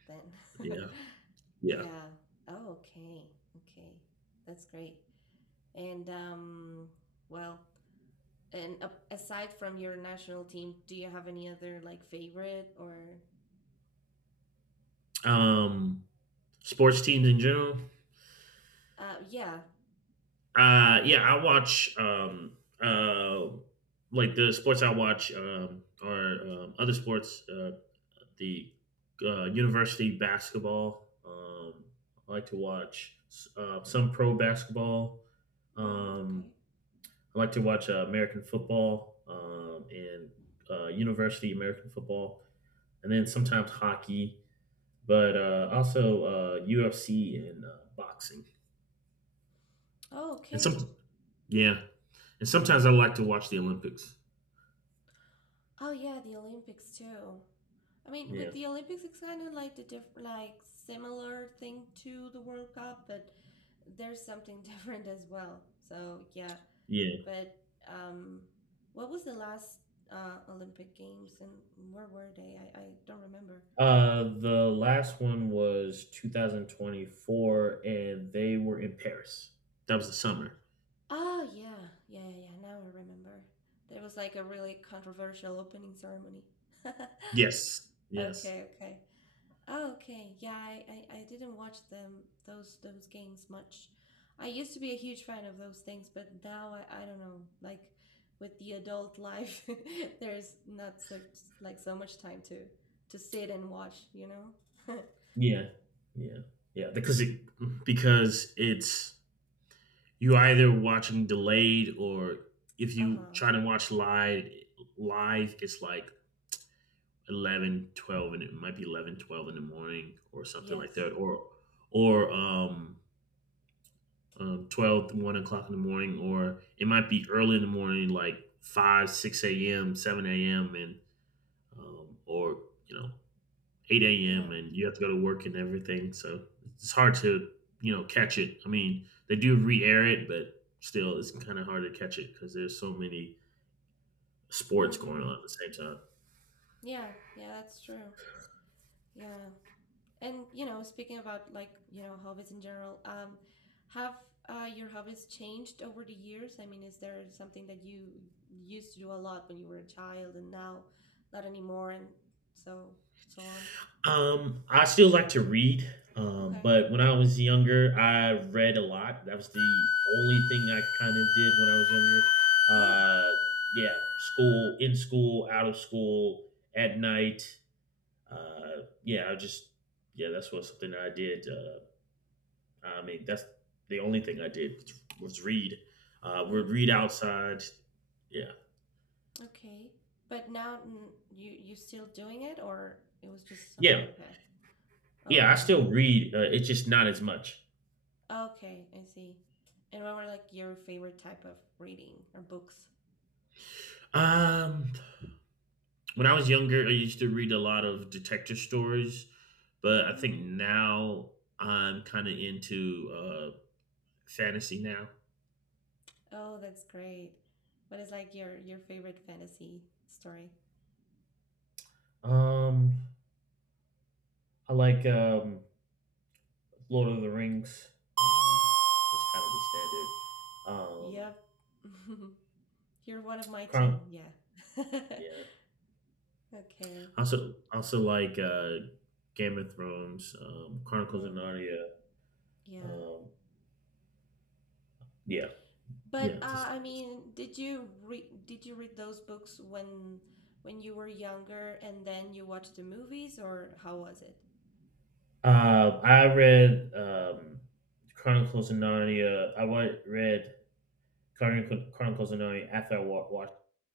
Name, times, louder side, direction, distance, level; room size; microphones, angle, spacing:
voice 1, 0.1-1.3 1.7-2.2 2.5-3.3 3.7-4.0 4.5-5.0 5.7-7.0 7.3-7.6 8.5-13.2 19.0-19.7 35.8-36.5 40.4-40.5 50.1-50.9 55.2-55.4 55.8-57.4 58.0-60.5 60.9-65.6 65.9-66.6 67.3-67.5 67.8-68.5 68.9-69.7 70.1-73.6 81.1-83.5 83.9-86.4 86.7-87.4 88.2-89.4 89.7-101.3 101.6-102.7 103.1-105.4 113.0-113.4 120.6-121.0 134.2-134.6 144.8-145.3 146.8-148.2 149.1-149.6 150.2-162.1 162.6-163.0 163.4-163.7 166.4-166.7 172.7-173.1 186.5-186.8 189.4-189.9 190.3-193.0 193.2-194.3 195.2-195.7 198.3-199.4 199.9-202.9 210.0-210.5 216.3-217.4 217.9-219.8 220.2-220.5 231.0-231.4 231.8-232.4 233.0-235.6 236.5-237.1 241.1-241.6 242.7-243.1 245.5-245.6 246.0-254.3, left 1 dB, 25° left, 1.9 m, -45 dB
voice 2, 15.1-16.0 16.6-17.9 18.3-18.5 20.5-22.5 22.8-23.6 24.1-27.8 28.4-28.6 29.2-31.0 31.2-31.7 32.3-35.1 35.8-36.4 37.3-40.3 40.7-42.3 43.0-44.3 45.1-48.4 50.5-50.8 51.5-51.8 52.4-54.1 58.3-58.5 66.9-67.2 73.8-79.5 79.9-80.5 87.3-87.8 88.1-88.3 105.4-105.7 106.2-106.4 106.8-109.1 110.2-112.4 112.8-114.6 115.0-116.0 117.3-121.4 121.9-122.9 124.4-128.4 128.7-130.9 131.8-132.6 132.9-133.1 133.9-136.4 136.8-137.5 137.8-139.0 139.3-140.5 140.8-143.3 144.5-146.0 148.2-148.3 163.4-172.2 172.7-173.4 173.7-176.4 176.7-177.6 178.3-179.6 180.2-181.8 182.8-183.4 183.9-185.8 186.2-187.7 188.3-188.5 193.5-194.1 195.3-197.6 203.6-205.3 206.2-209.2 209.8-211.2 211.6-213.5 214.3-215.1 222.2-223.1 224.7-225.6 226.9-227.9 228.2-228.6 229.3-230.1 230.6-231.1 233.7-234.0 237.2-238.9 239.4-241.9 242.8-243.2 245.3-245.5 246.2-246.3 255.4-257.6 258.2-260.5 261.4-263.5, right 3 dB, 35° right, 0.7 m, -28 dB
Wind instrument woodwind instrument, 169.6-174.7, left 7 dB, 85° left, 0.6 m, -26 dB
sound 1, 228.2-230.5, right 11 dB, 90° right, 0.4 m, -28 dB
14.5 x 9.9 x 2.8 m
head